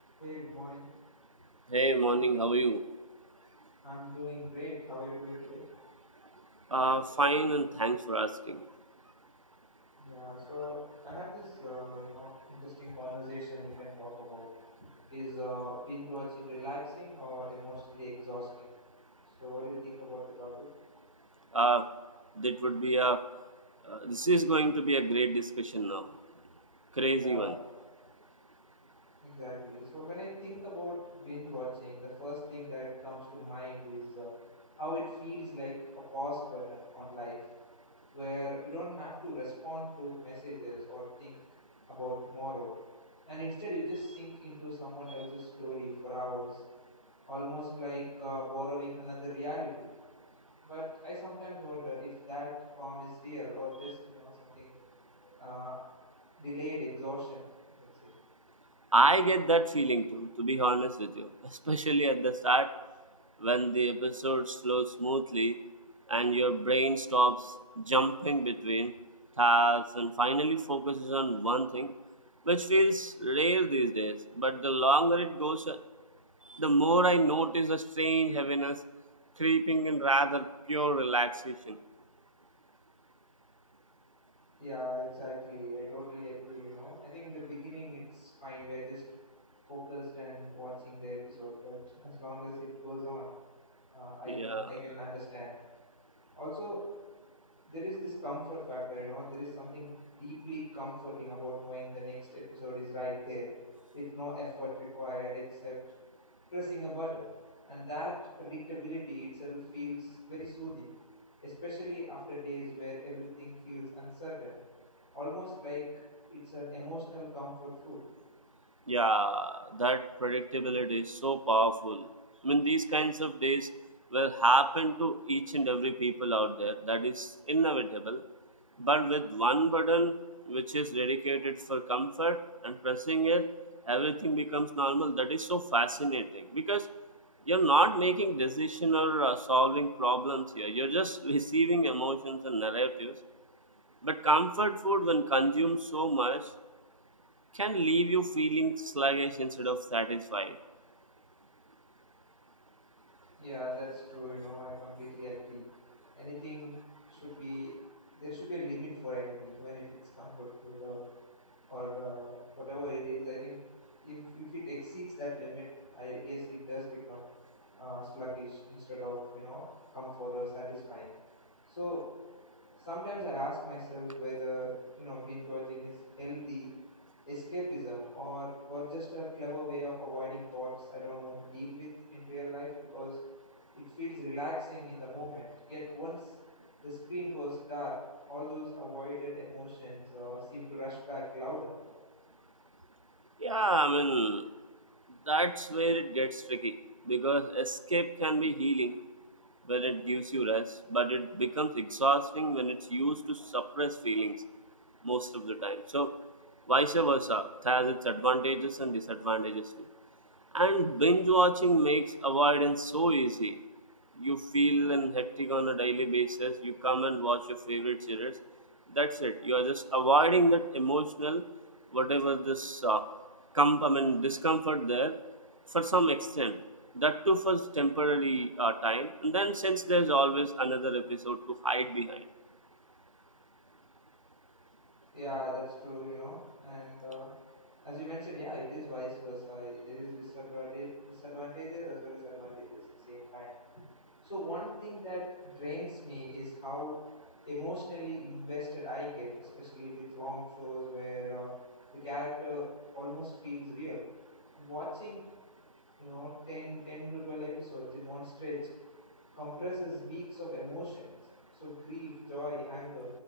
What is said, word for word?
Hey, good morning. Hey, morning. How are you? I'm doing great. How are you doing today? Uh, fine, and thanks for asking. Yeah, so I have this, uh, you know, interesting conversation we can talk about. Is uh, binge watching relaxing or emotionally exhausting? So, what do you think about the topic? Uh, that would be a. Uh, this is going to be a great discussion now. Crazy one. Yeah, exactly. So, when I think about binge watching, the first thing that comes to mind is uh, how it feels like a pause button on life, where you don't have to respond to messages or think about tomorrow. And instead, you just sink into someone else's story for hours, almost like uh, borrowing another reality. But I sometimes wonder if that calm is real or just, you know, something uh, delayed exhaustion, you can say. I get that feeling too, to be honest with you, especially at the start when the episodes flow smoothly and your brain stops jumping between tasks and finally focuses on one thing, which feels rare these days. But the longer it goes, the more I notice a strange heaviness creeping in rather pure relaxation. Yeah, exactly. I totally agree. You know, I think in the beginning it's fine. We're just focused and watching the episode, but as long as it goes on, uh, I can I Yeah. can understand. Also, there is this comfort factor. You know, there is something deeply comforting about knowing the next episode is right there, with no effort required except pressing a button, and that predictability itself feels very soothing, especially after days where everything feels uncertain, almost like it's an emotional comfort food. Yeah, that predictability is so powerful. I mean, these kinds of days will happen to each and every people out there. That is inevitable. But with one button, which is dedicated for comfort, and pressing it, everything becomes normal. That is so fascinating because you're not making decision or uh, solving problems here. You're just receiving emotions and narratives. But comfort food, when consumed so much, can leave you feeling sluggish instead of satisfied. Yeah, that's true. You know, I completely agree. Anything should be there should be a limit for anything, even if it's comfort food or or uh, whatever it is. I think if if it exceeds that limit, I guess it does become uh, sluggish instead of you know comfort or satisfying. So sometimes I ask myself whether you know binge watching is healthy escapism or or just a clever way of avoiding thoughts I don't want to deal with in real life because it feels relaxing in the moment. Yet once the screen goes dark, all those avoided emotions uh, seem to rush back louder. Yeah, I mean, that's where it gets tricky because escape can be healing when it gives you rest, but it becomes exhausting when it's used to suppress feelings most of the time. So, vice versa, it has its advantages and disadvantages too. And binge watching makes avoidance so easy. You feel an hectic on a daily basis, you come and watch your favorite series. That's it. You are just avoiding that emotional, whatever this uh, com- I mean, discomfort there for some extent. That too for temporary uh, time. And then since there's always another episode to hide behind. Yeah, that's true, you know. And uh, as you mentioned, yeah, it is vice versa. It- There is disadvantage, disadvantages as well as advantages at the same time. So one thing that drains me is how emotionally invested I get, especially with long shows where uh, the character almost feels real. Watching, you know, ten, ten to twelve episodes in one stretch compresses weeks of emotions. So grief, joy, anger,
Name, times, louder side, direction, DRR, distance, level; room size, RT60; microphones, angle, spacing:
voice 1, 0.2-0.9 3.8-5.6 9.9-14.5 15.1-18.7 19.2-20.7 27.1-27.6 29.2-34.3 34.8-37.4 38.1-41.4 41.9-42.7 43.2-46.6 47.3-49.9 50.6-54.9 55.2-55.8 56.4-57.5 57.8-58.1 84.6-89.1 89.7-93.3 93.9-95.6 96.3-96.9 97.6-99.9 100.2-103.5 103.9-105.8 106.5-107.3 107.6-110.9 111.4-114.6 115.1-116.0 116.3-118.0 153.4-155.7 156.1-156.8 157.1-157.8 158.1-159.9 160.1-161.0 161.7-163.6 164.0-167.3 167.7-171.1 171.6-172.1 172.8-176.7 177.2-183.2 183.7-186.3 186.8-188.0 188.3-191.7 235.1-237.3 237.8-243.5 244.2-247.0 247.4-251.5 251.9-254.0 254.5-255.2 256.0-258.7 259.3-261.1 261.5-263.1, equal, 5° left, -20 dB, 3.9 m, -40 dB
voice 2, 1.7-2.8 6.7-8.7 21.5-21.8 22.3-23.2 23.8-26.2 26.9-27.6 58.9-62.7 63.4-65.6 66.1-68.9 69.4-71.9 72.4-75.8 76.5-78.8 79.4-81.8 94.3-94.8 118.9-122.1 122.4-123.7 124.1-128.2 128.8-130.2 130.5-133.5 133.9-136.9 137.5-143.1 144.0-146.5 147.5-150.6 193.4-194.4 195.3-196.7 197.0-199.0 199.6-204.4 205.0-206.1 206.7-209.9 210.5-213.6 214.2-218.3 218.9-221.5 221.9-223.0 223.5-225.2 225.7-226.6 226.9-232.3, right 2 dB, 55° right, 12 dB, 0.7 m, -28 dB
21.5 x 8.4 x 3.4 m, 1.4 s
figure-of-eight pair, 175°, 20 cm